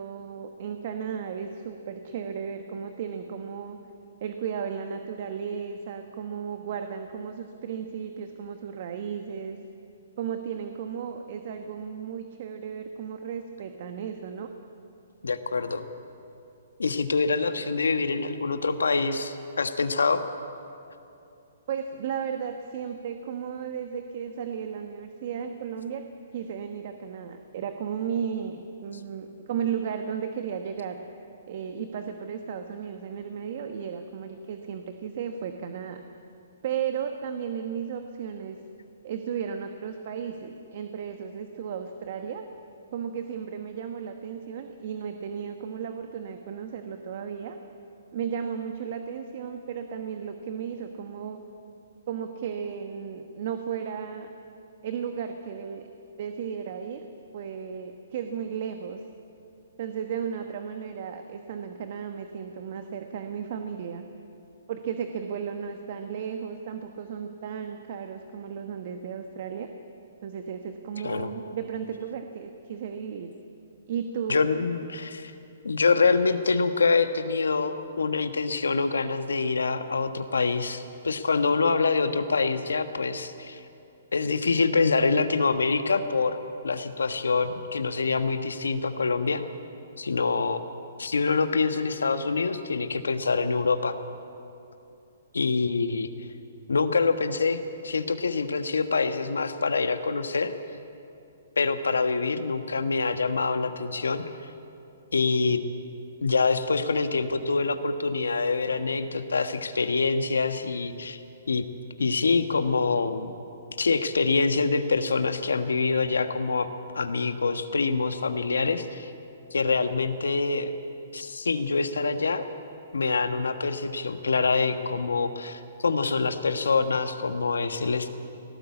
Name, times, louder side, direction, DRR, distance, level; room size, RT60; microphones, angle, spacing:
voice 1, 0.0-3.8 4.2-9.6 10.2-14.5 21.7-26.1 26.3-31.0 31.5-36.0 36.6-38.6 39.0-42.4 42.9-47.6 48.1-51.4 52.1-54.3 54.8-55.8 56.2-57.1 57.3-59.0 59.8-64.0 64.7-69.7 70.2-73.3 73.9-74.4, right 7 dB, 50° right, 6 dB, 1.2 m, -34 dB
voice 2, 15.2-15.9 16.8-20.2 71.0-71.3 74.3-75.3 75.6-83.6 84.1-86.4 86.6-89.4 90.0-90.6 91.0-94.0 95.3-96.1 96.7-100.5 101.6-104.2 105.1-105.6 106.2-111.2 111.5-111.7 112.0-113.3 113.8-116.7 116.9-119.1 119.5-120.7 121.1-122.4 122.9-128.1, left 4 dB, 90° left, 9 dB, 1.4 m, -25 dB
18.0 x 17.5 x 8.5 m, 2.7 s
hypercardioid pair, 140°, 0 cm